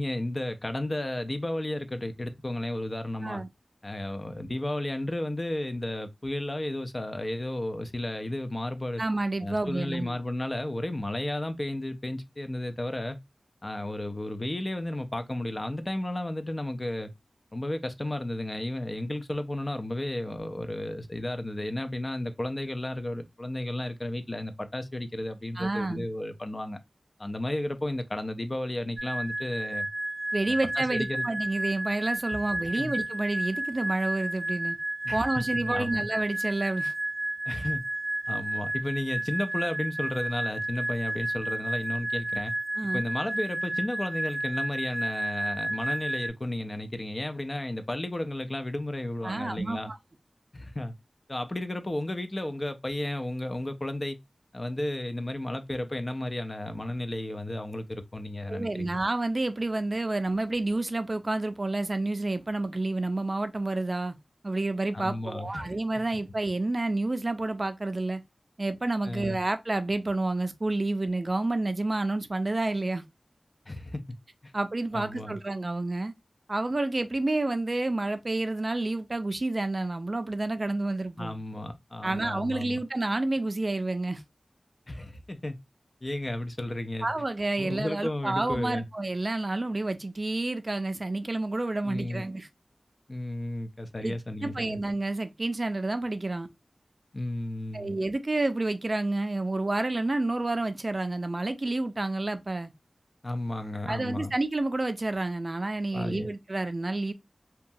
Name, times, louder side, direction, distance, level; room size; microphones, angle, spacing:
voice 1, 0.0-3.4 3.8-9.0 9.4-13.2 13.6-17.1 17.5-26.8 27.2-29.9 30.7-31.3 32.7-32.9 35.0-36.1 37.5-37.8 38.3-42.5 42.9-49.9 50.5-50.9 51.3-54.2 54.5-59.0 64.9-65.8 69.0-69.4 73.7-74.2 74.4-74.5 74.9-75.4 81.2-82.8 84.9-85.6 86.0-87.1 87.6-88.9 91.8-92.2 93.1-94.8 97.1-97.9 103.2-104.3 105.9-106.3, left 1 dB, 40° left, 0.4 m, -33 dB
voice 2, 9.0-10.2 25.6-26.1 30.3-34.8 35.1-36.9 42.8-43.1 49.2-50.0 58.5-64.1 64.4-68.2 68.6-73.0 74.5-76.1 76.5-81.4 82.0-84.2 87.0-92.5 94.0-94.1 94.4-96.5 97.7-102.7 103.9-107.1, right 2 dB, 45° right, 0.4 m, -29 dB
sound 1, 29.0-46.3, right 1 dB, 20° right, 0.7 m, -32 dB
2.9 x 2.3 x 2.6 m
wide cardioid pair, 70°, 0 cm